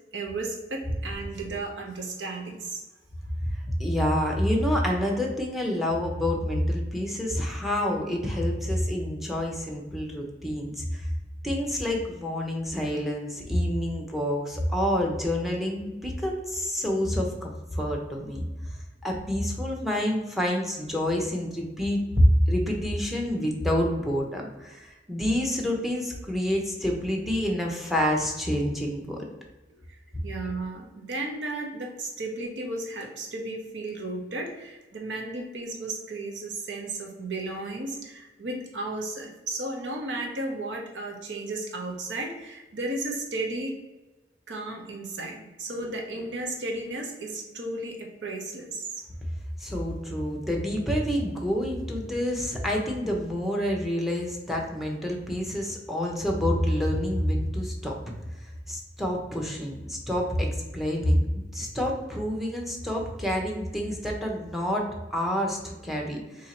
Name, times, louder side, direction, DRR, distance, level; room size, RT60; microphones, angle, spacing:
voice 1, 0.1-2.8 28.7-28.8 29.7-43.7 44.5-49.1, right 2 dB, 80° right, 1 dB, 0.8 m, -34 dB
voice 2, 3.4-11.1 11.4-18.4 19.0-29.2 49.6-58.0 58.7-61.3 61.5-66.5, equal, ahead, 0 dB, 0.6 m, -27 dB
2.8 x 2.7 x 4.1 m, 1.1 s
head